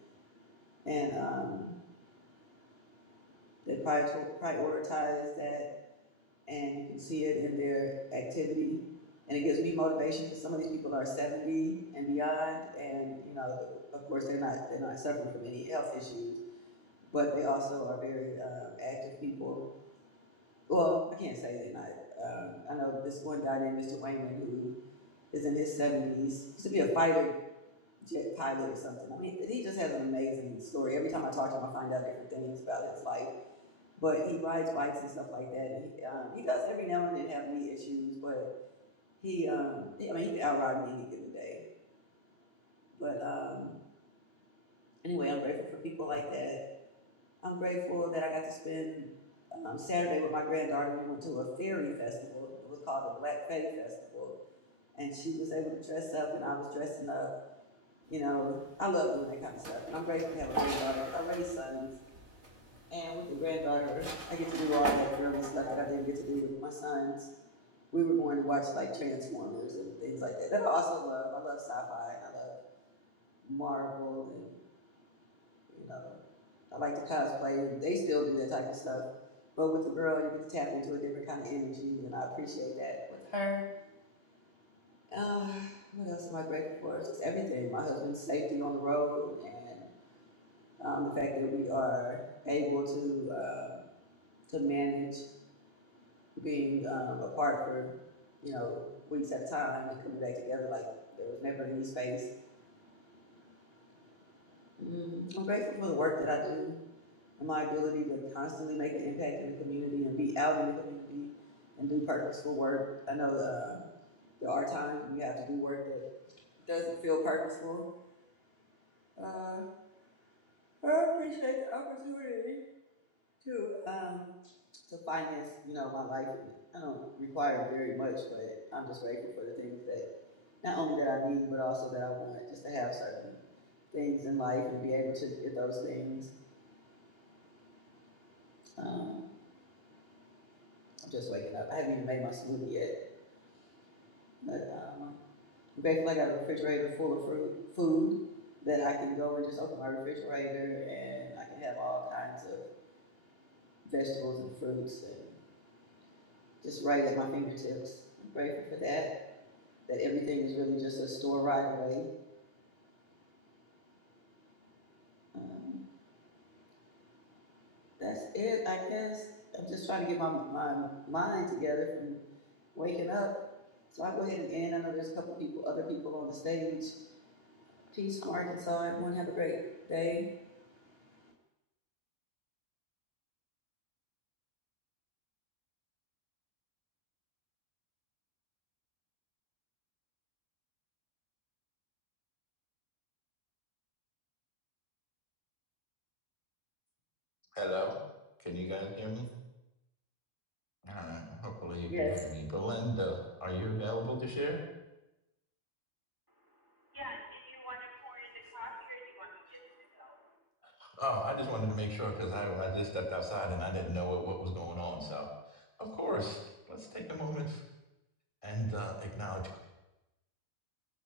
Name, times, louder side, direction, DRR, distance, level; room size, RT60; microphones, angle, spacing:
voice 1, 0.8-1.8 2.2-2.3 3.0-5.7 6.5-16.4 16.7-16.8 17.1-19.6 20.7-27.3 28.0-33.3 33.9-38.5 39.2-41.6 43.0-43.8 45.0-46.6 47.4-49.1 49.5-54.3 54.9-57.3 58.1-61.9 62.9-67.3 67.9-72.5 73.4-74.6 75.7-76.2 76.7-79.1 79.6-83.7 85.1-90.2 90.5-93.8 94.5-95.3 96.3-97.9 98.4-100.9 101.1-103.0 103.3-103.4 103.8-106.8 107.4-111.3 111.7-113.9 114.4-116.0 116.7-117.8 119.2-119.7 120.8-122.6 123.5-124.3 124.9-130.1 130.6-133.4 133.9-137.8 138.0-138.4 138.8-139.5 139.9-152.7 153.8-155.4 156.0-159.1 159.8-162.1 165.3-165.8 168.0-172.2 172.7-173.3 173.9-177.2 177.8-179.6 179.8-180.3 201.9-202.2, left 1 dB, 45° left, 0 dB, 3.1 m, -35 dB
sound 1, 58.1-66.4, right 1 dB, 70° right, 4.6 m, -41 dB
voice 2, 197.5-198.0 198.4-199.3 200.8-204.6 210.6-216.4 216.7-217.6 218.4-219.6, equal, 20° left, 1 dB, 4.9 m, -36 dB
voice 3, 206.3-210.4, equal, 15° right, -1 dB, 5.7 m, -47 dB
24.0 x 18.0 x 8.1 m, 0.95 s
omnidirectional pair, 1.4 m